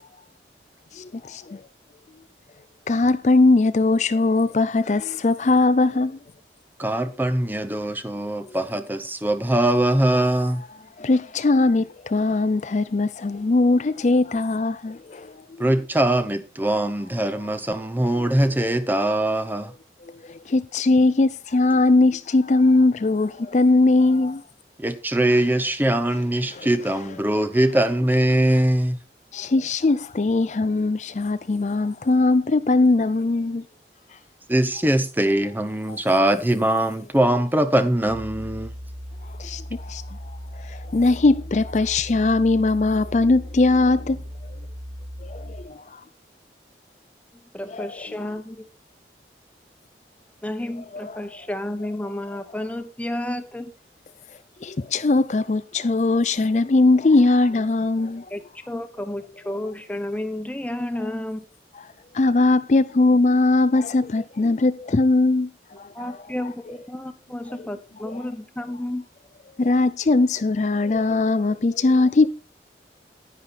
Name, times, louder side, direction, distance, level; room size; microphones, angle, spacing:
voice 1, 0.9-1.6 2.9-6.2 8.4-8.6 11.0-15.7 18.1-18.3 20.2-24.4 26.5-26.7 29.3-33.6 35.9-36.0 39.2-40.2 40.5-44.2 45.2-46.0 47.7-48.1 50.9-51.1 54.6-58.3 61.8-61.9 62.1-66.2 68.1-68.2 69.6-72.3, left 2 dB, 40° left, 0.4 m, -20 dB
voice 2, 6.8-10.6 15.6-19.7 24.8-29.0 34.5-38.7, right 1 dB, 10° right, 0.7 m, -22 dB
sound 1, 38.1-45.6, equal, 65° right, 5.1 m, -37 dB
voice 3, 47.4-48.6 50.4-53.7 58.3-58.4 58.7-61.4 65.9-69.1, left 1 dB, 10° left, 1.1 m, -31 dB
10.5 x 9.7 x 4.2 m
head